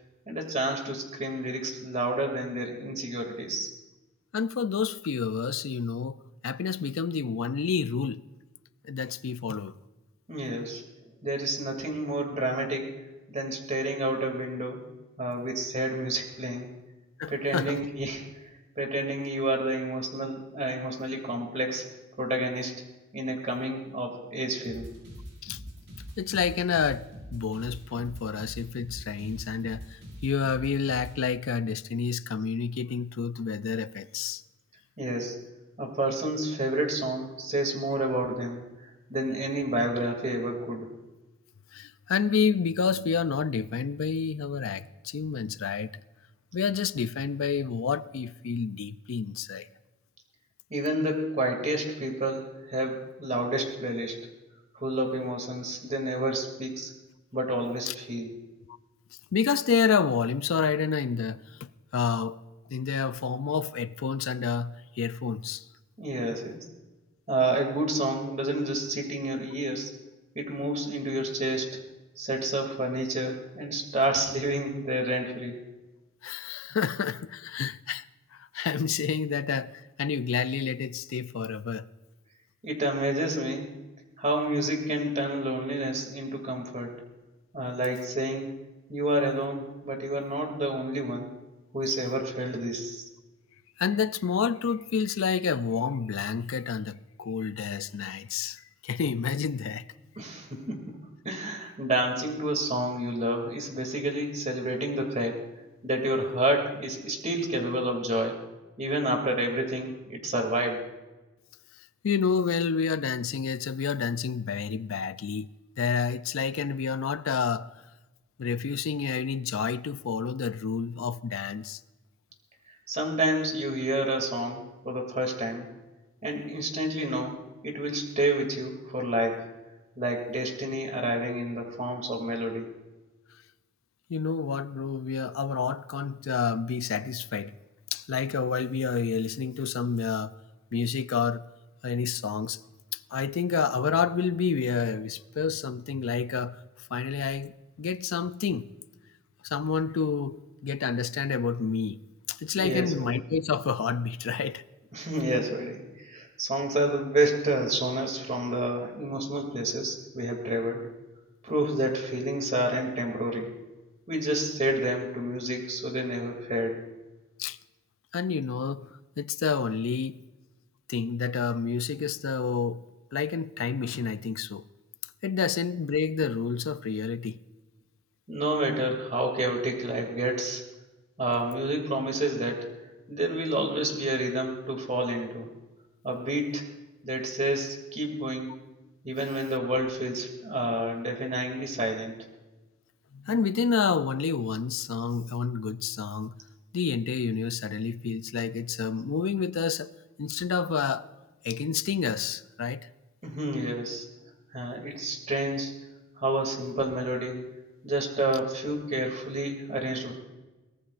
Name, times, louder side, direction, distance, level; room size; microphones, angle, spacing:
voice 1, 0.3-3.7 10.3-10.8 11.2-12.9 13.3-14.8 15.2-16.7 17.3-18.2 18.8-21.9 22.2-22.8 23.1-24.9 35.0-35.4 35.8-40.9 50.7-54.2 54.7-56.9 57.3-58.3 66.0-66.7 67.3-69.9 70.3-71.7 72.2-75.6 82.6-83.7 84.2-87.0 87.5-88.5 88.9-91.3 91.7-93.1 100.2-101.0 101.2-105.4 105.8-108.4 108.8-110.9 122.7-125.7 126.2-127.4 127.6-129.5 130.0-132.7 152.6-152.9 154.9-160.9 161.4-163.5 164.1-166.8 175.4-175.5 178.3-180.6 181.2-182.7 183.1-185.5 186.0-186.6 187.0-188.5 189.0-192.2 203.2-204.1 204.5-205.7 206.2-207.5 207.8-210.1, right 1 dB, 35° right, 2.5 m, -29 dB
voice 2, 4.3-6.2 6.4-8.2 8.8-9.7 17.2-17.8 25.4-25.6 26.2-34.4 41.7-45.9 46.5-49.7 57.9-58.0 59.3-62.4 62.7-65.6 76.2-78.1 78.4-81.9 93.8-99.8 112.0-115.5 115.8-117.7 118.4-121.8 134.1-137.5 137.9-140.3 140.7-141.4 141.8-142.6 142.9-146.6 146.9-148.7 149.4-152.0 152.3-154.6 167.4-167.6 168.1-168.9 169.2-170.2 170.9-172.8 173.1-174.6 175.2-177.4 193.1-196.4 196.7-199.9 200.2-201.0 201.4-202.9, left 6 dB, 70° left, 0.4 m, -29 dB
sound 1, 24.6-31.2, equal, 60° right, 5.4 m, -43 dB
23.0 x 18.5 x 2.5 m
head